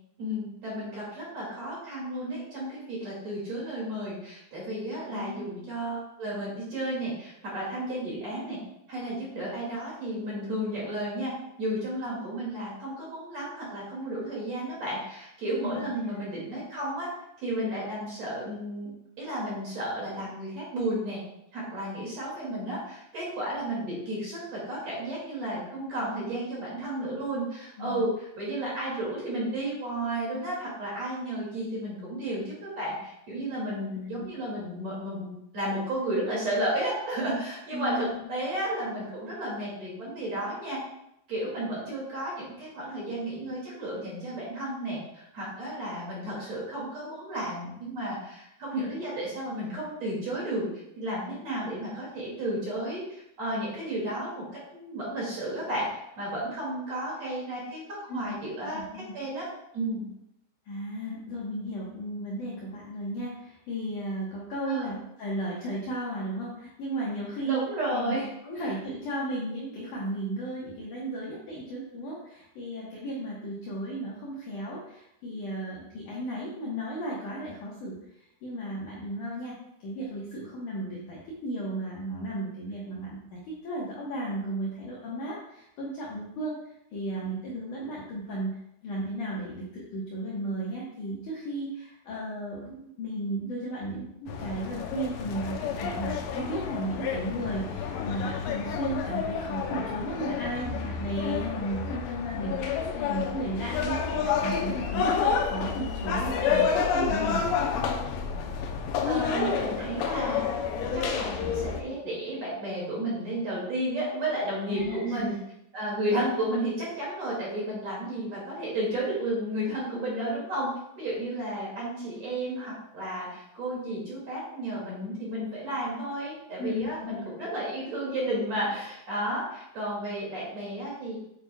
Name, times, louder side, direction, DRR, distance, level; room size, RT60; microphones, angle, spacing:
voice 1, 0.2-8.6 8.9-11.3 11.6-17.1 17.4-18.9 19.2-21.2 21.5-40.8 41.3-50.7 51.0-53.0 53.4-54.4 54.7-55.9 56.2-59.5 59.7-60.0 64.6-64.9 67.4-68.3 68.5-68.7 109.1-110.6 110.9-115.3 115.7-120.7 121.0-131.2, right 1 dB, 40° right, -5 dB, 3.1 m, -32 dB
voice 2, 5.1-5.5 15.6-15.9 27.8-28.0 34.2-34.3 37.7-38.1 58.1-58.4 58.7-59.1 60.7-67.6 67.9-68.2 68.4-78.0 78.4-79.6 79.8-86.6 86.9-88.5 88.8-107.4 114.7-115.3 126.6-127.3, right 1 dB, 60° left, -6 dB, 2.2 m, -34 dB
sound 1, 94.3-111.8, left 6 dB, 85° left, 2.0 m, -29 dB
8.9 x 8.6 x 2.4 m, 0.80 s
omnidirectional pair, 5.1 m